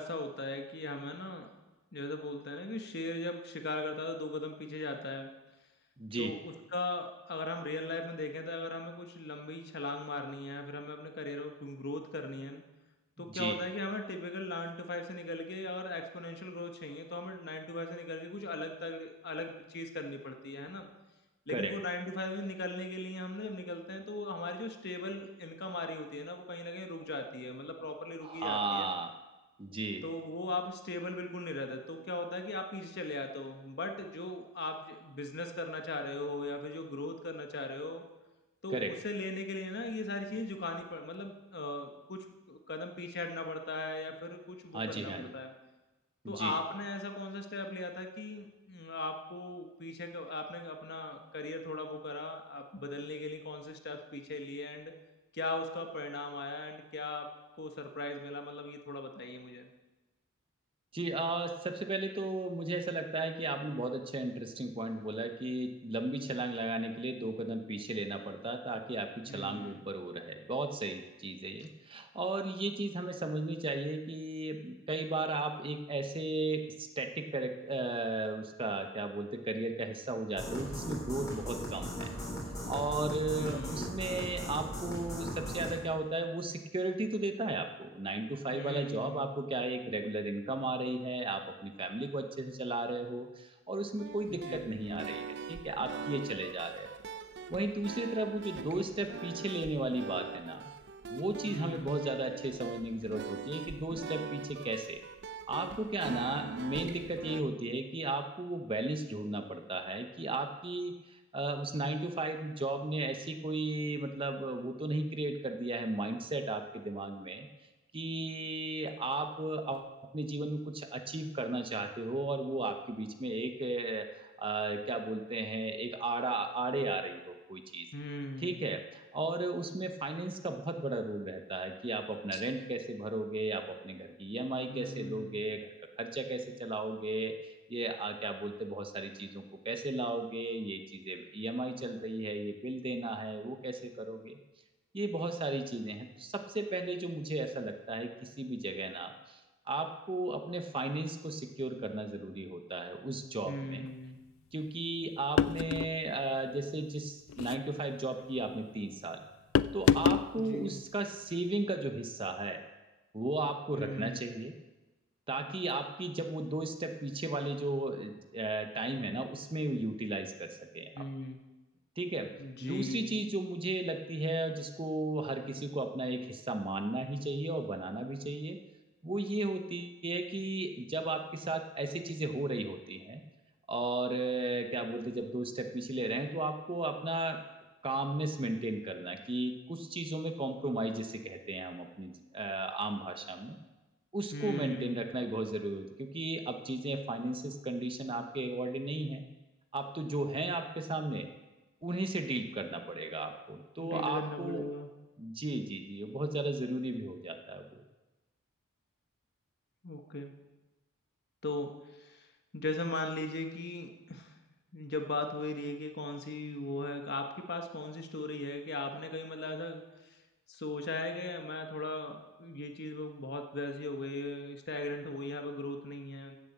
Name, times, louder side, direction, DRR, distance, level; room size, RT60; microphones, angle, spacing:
voice 1, 0.0-1.5 1.9-5.3 6.2-12.6 13.2-20.9 21.5-28.9 30.0-38.0 38.6-45.5 46.3-54.9 55.3-57.3 57.6-59.7 69.3-69.8 83.4-83.9 88.5-89.3 94.3-94.8 101.4-101.9 127.9-128.6 132.3-132.4 134.7-135.4 153.5-154.2 160.4-160.8 163.8-164.2 170.9-171.4 172.4-173.2 194.3-195.1 203.8-204.9 209.8-210.3 211.4-211.7 212.0-212.3 212.5-214.3 214.7-219.8 220.5-226.4, left 2 dB, 55° left, 5 dB, 1.3 m, -39 dB
voice 2, 6.0-6.3 13.3-13.6 21.5-21.7 28.2-29.1 29.6-30.0 38.7-38.9 44.7-45.3 46.2-46.5 60.9-82.1 82.7-96.9 97.5-100.7 101.1-105.0 105.5-117.5 117.9-127.9 128.4-135.7 136.0-144.4 144.9-149.4 149.7-153.9 154.5-159.2 159.7-162.6 163.1-164.5 165.3-171.1 172.0-172.3 172.6-178.6 179.0-183.2 183.7-187.4 187.8-193.6 194.1-199.2 199.7-201.3 201.8-204.6 205.2-207.8, right 2 dB, 25° right, 7 dB, 0.9 m, -35 dB
sound 1, 80.4-85.8, equal, 15° left, 3.3 m, -39 dB
sound 2, 94.0-107.4, right 5 dB, 55° right, 0.6 m, -42 dB
Plastic jug, 155.4-156.0 157.3-157.6 159.5-160.3, left 7 dB, 80° left, 0.4 m, -27 dB
15.5 x 7.4 x 7.3 m, 1.1 s
head